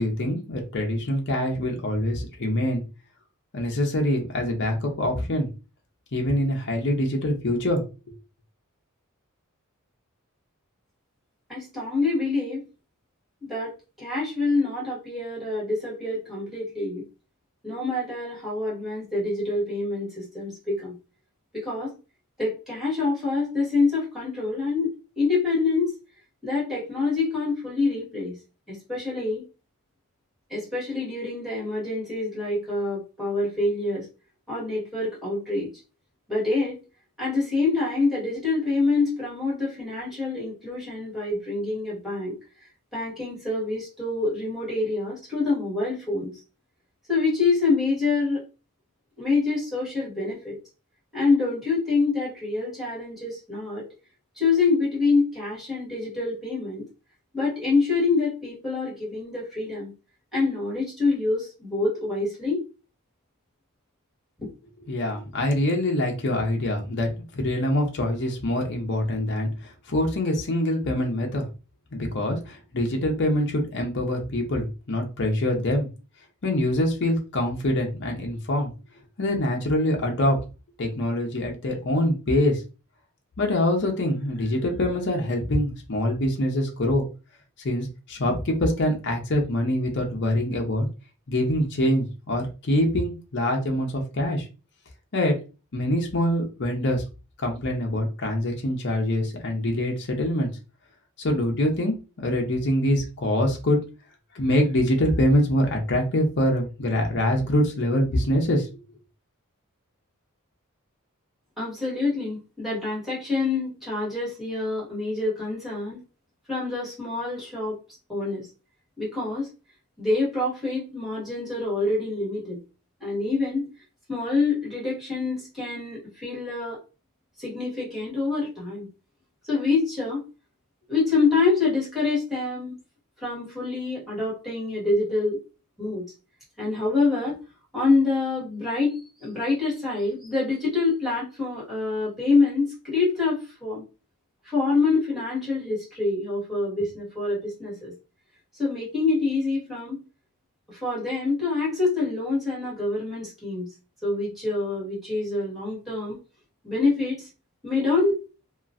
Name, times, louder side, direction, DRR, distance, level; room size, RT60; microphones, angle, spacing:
voice 1, 0.0-2.8 3.5-5.5 6.1-7.8 64.9-71.5 71.9-75.9 76.4-78.7 79.2-80.4 80.8-82.6 83.4-87.1 87.6-90.8 91.3-94.5 95.1-95.4 95.7-97.0 97.4-100.5 101.2-103.8 104.3-108.7, left 1 dB, 55° left, 1 dB, 0.7 m, -24 dB
voice 2, 11.5-12.7 13.4-17.0 17.6-21.0 21.5-22.0 22.4-25.9 26.4-28.4 28.7-29.4 30.5-34.1 34.5-35.7 36.3-36.8 37.2-42.3 42.9-46.4 47.1-48.4 49.2-50.6 51.1-53.8 54.3-56.8 57.3-59.9 60.3-62.6 64.4-64.5 111.6-116.0 116.5-117.8 118.1-118.5 119.0-119.5 120.0-122.6 123.0-123.7 124.1-126.8 127.4-128.9 129.5-130.2 130.9-132.8 133.2-135.4 135.8-136.0 136.6-137.4 137.7-143.8 144.5-147.9 148.5-150.0 150.7-153.7 154.0-156.2 156.6-157.3 157.6-158.2, left 3 dB, ahead, -7 dB, 1.4 m, -26 dB
2.9 x 2.4 x 2.5 m, 0.32 s
head